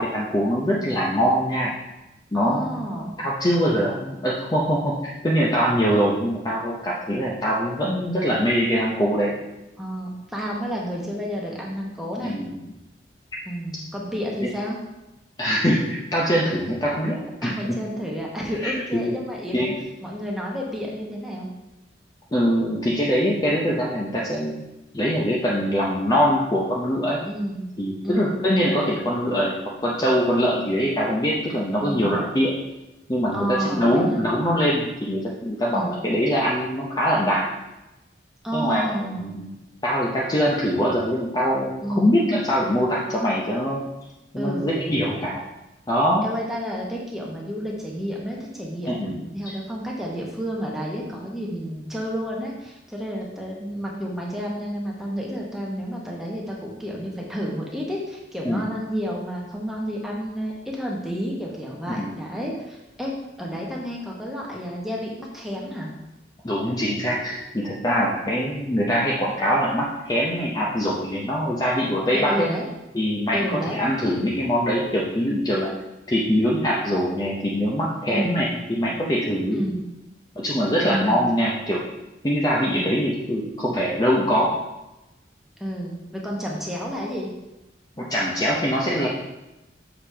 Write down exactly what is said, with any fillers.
thằng cuốn nó rất là ngon nha. Nó Ờ. tao chưa bao giờ ờ, không không không tất nhiên tao ăn nhiều rồi nhưng mà tao cảm thấy là tao vẫn rất là mê cái hàng cuốn đấy. Ờ, tao mới là người chưa bao giờ được ăn măng cố Ừ. này. Ừ. Còn bịa thì sao? Tao chưa thử nhưng tao không biết. Mày chưa thử à? Ok, nhưng mà ý là Thì mọi người nói về bịa như thế nào? ừ, thì cái đấy cái đấy thực ra là người ta sẽ lấy ở cái phần lòng non của con ngựa ấy. Ừ. Thì Ừ. tức là tất nhiên có thể con ngựa hoặc con trâu con lợn thì đấy ta không biết, tức là nó có nhiều loại kiện, nhưng mà Ờ, người ta sẽ nấu vậy hả? nấu nó lên thì người ta người ta bảo là cái đấy là ăn nó khá là đạm. Ờ. Nhưng mà tao thì tao chưa ăn thử bao giờ nhưng mà tao Ừ. không biết làm sao để mô tả cho mày cho nó nó Ừ. dễ hiểu cả. Theo Đó. người ta là cái kiểu mà du lịch trải nghiệm đấy, thích trải Ừ. nghiệm theo cái phong cách ở địa phương ở đấy ấy, có cái gì mình chơi luôn đấy. Cho nên là ta, mặc dù mày chưa ăn nha, nhưng mà tao nghĩ là tao nếu mà tới đấy thì tao cũng kiểu như phải thử một ít ấy, kiểu Ừ. ngon ăn nhiều mà không ngon thì ăn ờ, ít hơn tí, kiểu kiểu Ừ. vậy đấy. Ê, ở đấy tao nghe có cái loại à, gia vị mắc khén hả? Đúng chính xác. Thì thật ra là cái người ta hay quảng cáo là mắc khén này hạt dổi này nó gia vị của Tây Bắc Ừ ấy, đấy. thì mày Ừ có thể đấy. ăn thử những cái món đấy, kiểu ví dụ kiểu là thịt nướng hạt dổi này, thịt nướng mắc Ừ. khén này thì mày có thể thử. Ừ. Nói chung là rất Ừ. là ngon nha, kiểu những cái gia vị ở đấy thì không phải ở đâu cũng có. Ừ. Vậy còn chẩm chéo là cái gì? Còn chẳng chéo thì nó sẽ là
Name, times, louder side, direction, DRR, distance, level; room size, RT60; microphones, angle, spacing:
voice 1, 0.0-1.7 2.3-2.8 3.2-9.4 12.2-12.5 15.4-17.8 18.6-19.1 19.5-19.8 22.3-24.6 24.9-27.2 27.8-29.6 29.8-32.5 33.1-37.5 38.5-39.5 39.8-43.8 44.3-45.4 45.9-46.3 48.9-49.1 58.4-58.6 61.9-62.1 66.4-72.5 72.9-75.7 76.1-79.7 80.4-81.8 82.2-84.5 88.0-89.1, equal, 20° left, -4 dB, 0.6 m, -23 dB
voice 2, 2.3-3.2 9.8-12.4 13.5-14.8 17.4-19.7 20.0-21.5 27.2-27.6 28.0-28.4 31.8-32.2 33.3-34.2 35.7-35.9 38.4-39.3 41.8-42.2 44.4-44.8 46.2-63.1 63.4-65.9 72.1-72.6 73.3-73.8 78.1-78.4 79.5-79.8 80.9-81.2 82.7-82.9 85.6-87.3, equal, ahead, -3 dB, 1.0 m, -30 dB
6.9 x 4.9 x 3.3 m, 0.98 s
head